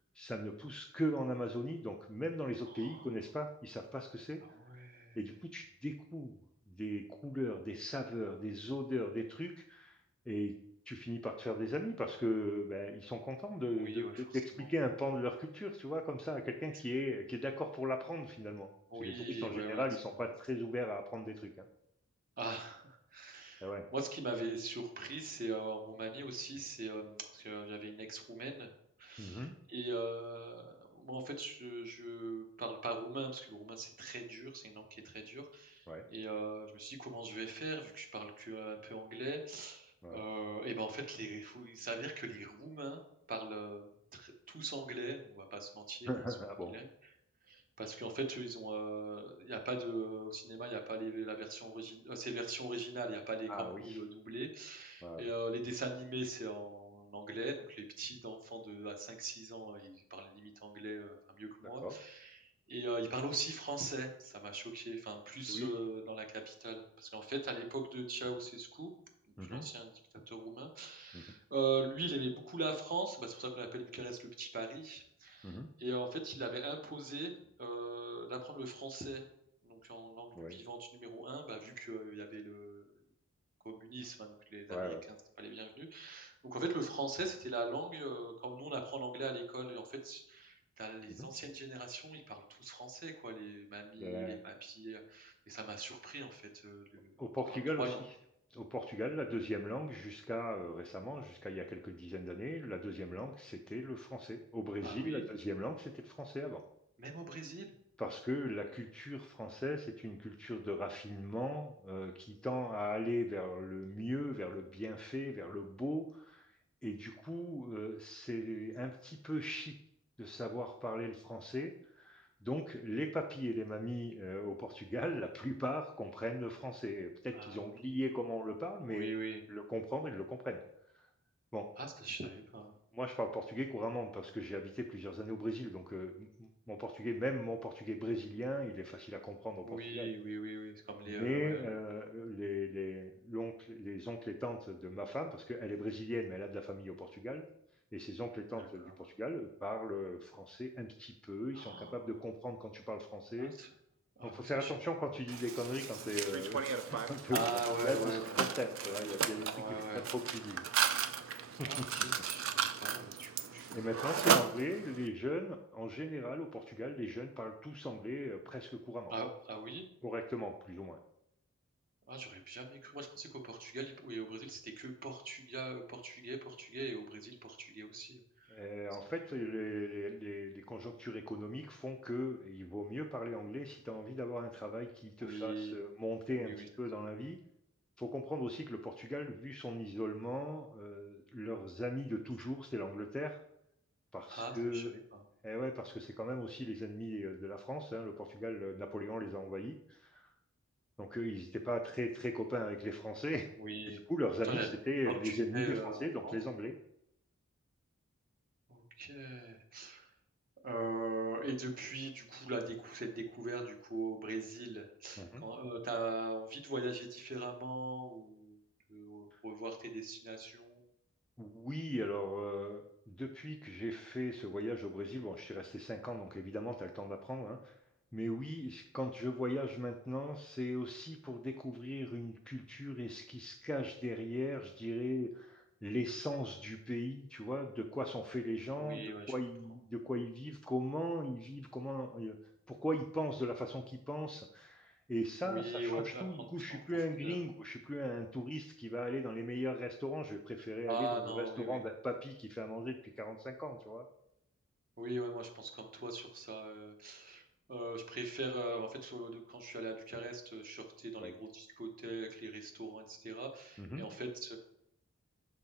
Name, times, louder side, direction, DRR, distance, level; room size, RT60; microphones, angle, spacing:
voice 1, 0.2-4.4 5.2-6.4 6.7-10.0 10.3-10.5 10.9-18.7 19.0-21.6 23.6-23.9 29.2-29.5 35.9-36.0 40.0-40.2 46.1-46.7 53.5-54.0 55.0-55.2 61.8-62.0 65.5-65.7 69.4-69.7 71.1-71.2 75.4-75.7 80.4-80.6 84.7-85.0 91.2-91.3 94.0-94.4 97.2-97.9 98.5-106.6 108.0-116.5 116.8-119.7 120.2-129.1 129.5-130.6 130.9-131.1 131.5-131.7 132.9-140.1 141.2-147.5 147.9-153.5 154.2-157.4 157.8-159.6 160.1-160.7 161.6-161.8 163.7-169.1 170.0-171.0 178.5-187.4 188.0-193.4 194.1-194.9 195.4-200.3 201.0-203.5 203.9-206.7 215.2-215.5 219.3-219.4 221.4-227.7 228.1-242.4 242.7-254.1 261.2-261.3 263.8-264.1, equal, 5° left, 2 dB, 0.3 m, -39 dB
voice 2, 2.6-3.1 4.4-5.2 13.7-14.7 18.9-19.8 22.4-28.7 29.0-43.0 43.3-46.2 46.6-46.9 47.5-68.9 69.4-70.0 70.3-77.3 77.6-79.3 79.6-82.8 83.6-84.9 85.4-97.1 97.5-98.0 104.8-105.3 107.0-107.7 127.3-128.0 128.9-129.4 131.8-132.7 139.6-141.7 148.5-148.9 151.5-152.0 153.4-153.7 154.2-154.7 157.3-158.2 158.5-159.0 159.5-160.0 161.6-163.8 169.1-169.9 172.1-178.7 185.2-185.8 186.3-186.7 194.3-195.2 203.6-204.0 204.4-204.7 205.1-206.4 208.7-210.1 210.6-218.6 218.9-220.9 238.7-239.3 245.4-247.4 250.9-251.9 255.0-264.6, right 2 dB, 40° right, 5 dB, 0.8 m, -42 dB
Mechanisms, 155.3-165.1, right 7 dB, 70° right, 0.4 m, -36 dB
6.4 x 3.9 x 4.1 m, 0.74 s
head